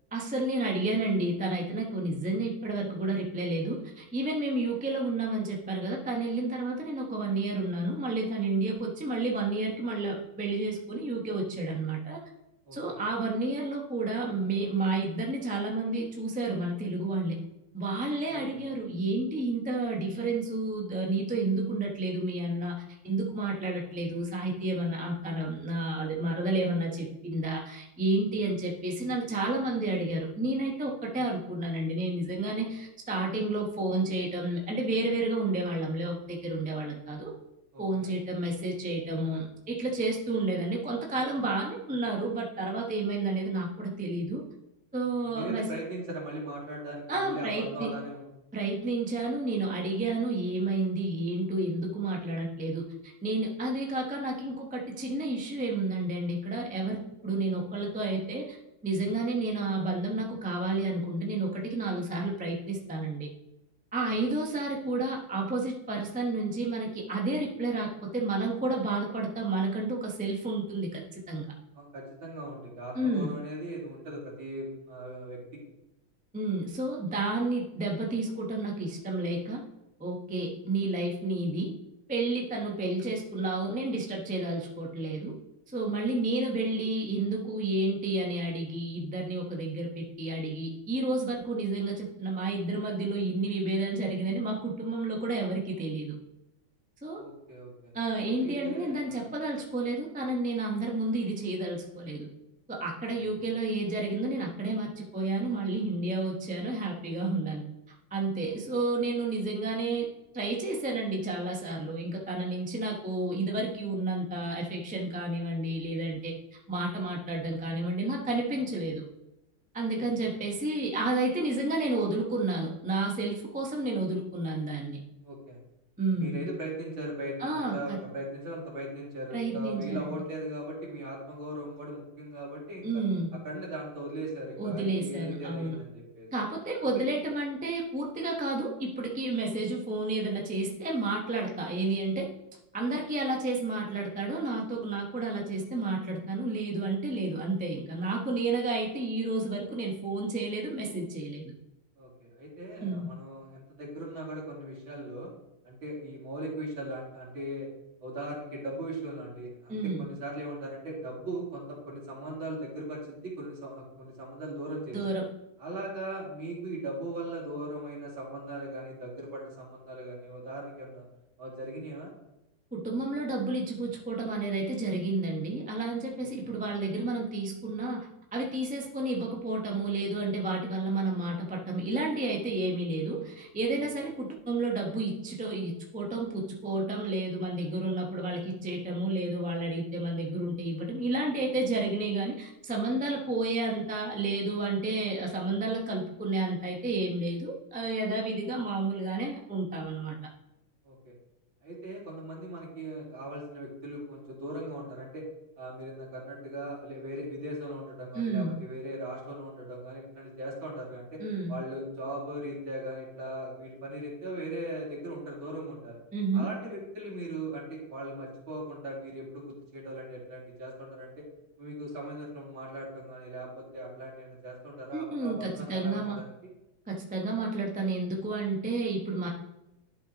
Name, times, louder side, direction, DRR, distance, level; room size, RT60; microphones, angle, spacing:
voice 1, 0.1-12.2 12.7-17.4 17.7-37.3 37.8-44.4 44.9-45.6 47.1-47.9 48.5-58.6 58.8-63.3 63.9-71.4 72.9-73.3 76.3-79.6 80.0-81.7 82.1-85.3 85.7-96.1 97.0-97.2 97.9-102.3 102.7-107.6 108.1-119.0 119.7-125.0 126.0-126.5 127.4-128.0 129.3-130.2 132.8-133.3 134.6-135.8 136.3-142.3 142.7-151.5 152.8-153.1 159.7-160.0 164.9-165.3 172.7-200.2 208.1-208.5 211.2-211.6 216.1-216.5 224.9-226.2 226.9-229.3, right 2 dB, 10° right, 0 dB, 0.4 m, -31 dB
voice 2, 12.7-13.1 18.3-18.6 37.7-38.1 45.2-48.3 71.7-75.4 97.1-97.9 98.4-99.3 103.2-103.3 108.5-108.8 120.0-120.3 125.2-125.6 126.1-132.9 133.4-136.3 136.9-137.0 152.0-155.3 155.6-157.7 158.0-165.0 165.6-171.1 171.4-172.1 176.2-176.6 183.8-183.9 200.8-201.1 201.6-205.2 205.6-211.2 211.5-216.0 216.3-221.2 221.6-226.5, right 1 dB, 65° right, -4 dB, 3.2 m, -39 dB
11.5 x 5.4 x 3.0 m, 0.91 s
omnidirectional pair, 2.4 m